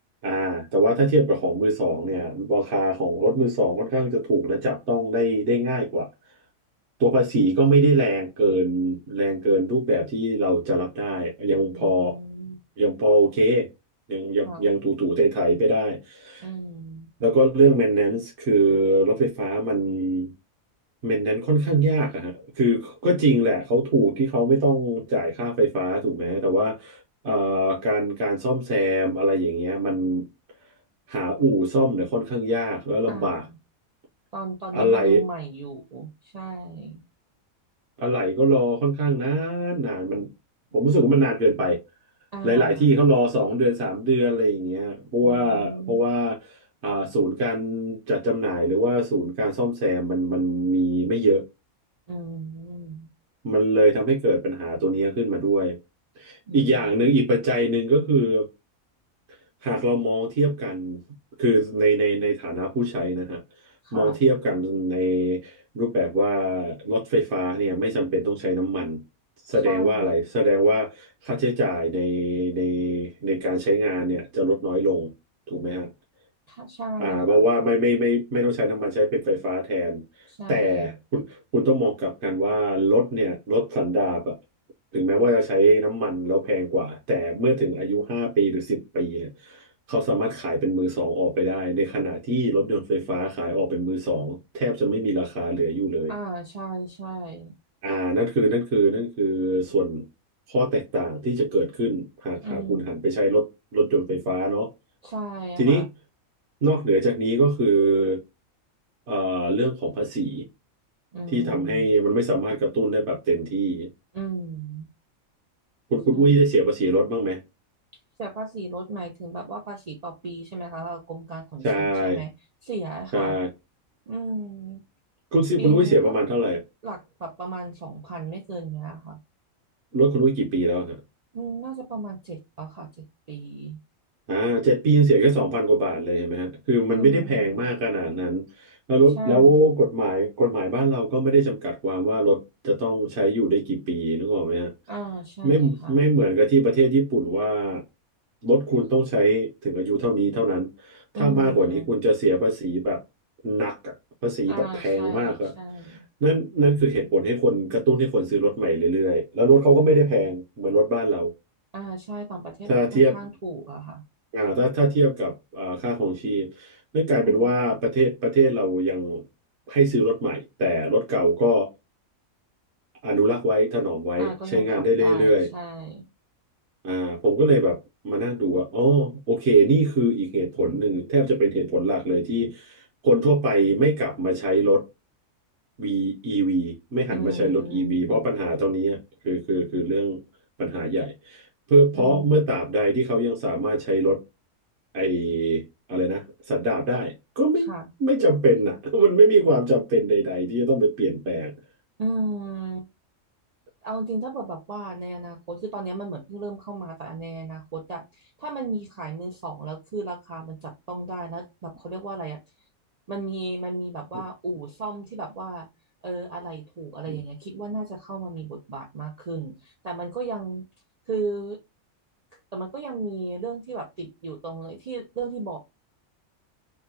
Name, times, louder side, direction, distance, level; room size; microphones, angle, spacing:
voice 1, 0.2-6.1 7.0-12.1 12.8-13.7 14.1-16.5 17.2-20.3 21.0-30.3 31.1-33.4 34.7-35.2 38.0-40.3 40.7-41.8 42.4-51.4 53.4-55.8 56.2-58.5 59.6-61.0 61.4-63.4 63.9-69.0 69.5-75.1 75.5-75.9 77.0-80.0 80.5-84.3 84.9-96.1 97.8-100.0 100.5-103.5 103.7-104.7 105.6-105.9 106.6-108.2 109.1-110.5 111.3-113.9 115.9-117.4 121.6-122.2 123.1-123.5 125.3-126.6 129.9-131.0 134.3-144.7 145.4-147.8 148.4-153.0 153.4-153.9 154.2-155.5 155.8-161.3 162.7-163.2 164.3-169.2 169.7-171.7 173.0-175.5 176.8-177.8 178.0-184.8 185.8-190.2 190.6-194.2 194.9-195.6 195.9-197.7 198.0-201.5 217.1-217.2, right 1 dB, 55° right, 1.0 m, -22 dB
voice 2, 11.8-12.6 14.4-14.7 16.4-17.1 33.1-33.6 34.3-37.0 42.3-42.9 45.2-46.0 52.1-53.1 56.5-57.2 63.8-64.2 69.6-70.2 76.5-77.4 80.3-81.0 96.1-97.6 102.4-103.1 105.0-105.9 111.1-111.9 114.1-114.9 116.1-116.5 118.2-122.3 122.6-123.4 124.1-124.8 125.6-126.2 126.8-129.2 131.3-132.9 133.3-133.8 136.9-137.8 139.2-139.7 144.9-146.0 151.1-151.9 154.5-156.0 159.7-160.2 161.7-164.0 167.2-167.5 174.2-174.7 175.0-176.0 187.1-188.2 191.9-192.6 197.6-197.9 202.0-202.9 203.8-212.4 213.1-215.7 216.0-220.7 221.1-221.6 222.5-225.6, right 3 dB, 90° right, 0.3 m, -34 dB
3.7 x 2.2 x 2.7 m
omnidirectional pair, 1.5 m